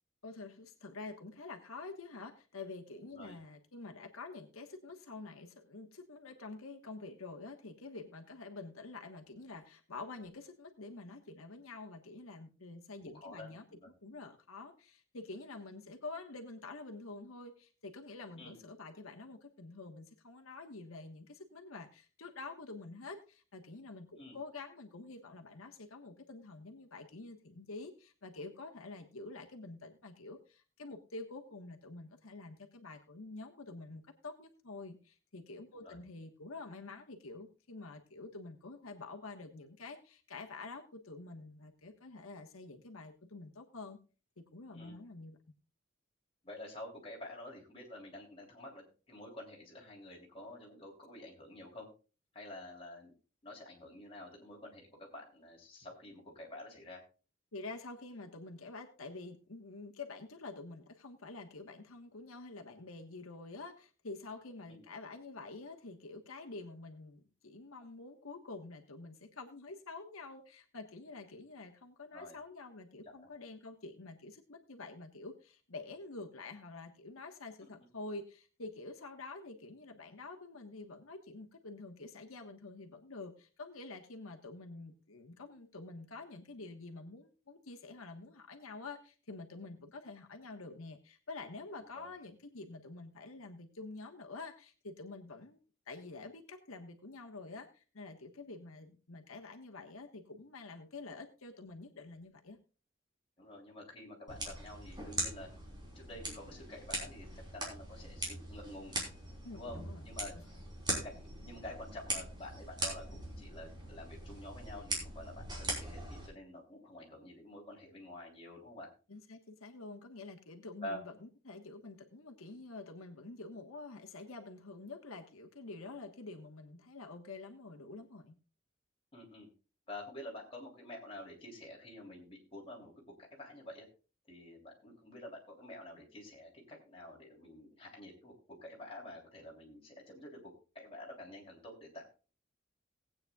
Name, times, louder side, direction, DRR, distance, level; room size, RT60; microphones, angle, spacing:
voice 1, 0.2-13.6 14.0-44.0 44.4-45.4 57.5-95.6 95.9-102.6 109.4-110.0 119.1-128.3, left 3 dB, 90° left, 3 dB, 1.3 m, -48 dB
voice 2, 13.1-13.5 13.8-13.9 18.4-18.6 24.2-24.4 35.8-36.0 44.7-45.0 46.4-51.9 52.3-53.1 53.4-57.0 64.7-64.8 72.1-72.4 73.0-73.3 91.9-92.1 103.4-105.5 105.9-109.0 109.5-109.8 110.0-110.3 110.8-111.1 111.4-118.9 120.8-121.0 129.1-129.5 129.9-132.9 133.4-133.9 134.3-138.3 138.6-142.0, left 1 dB, 25° left, -2 dB, 3.2 m, -49 dB
sound 1, 104.3-116.3, right 1 dB, 20° right, 3.5 m, -41 dB
19.0 x 8.7 x 2.3 m, 0.34 s
head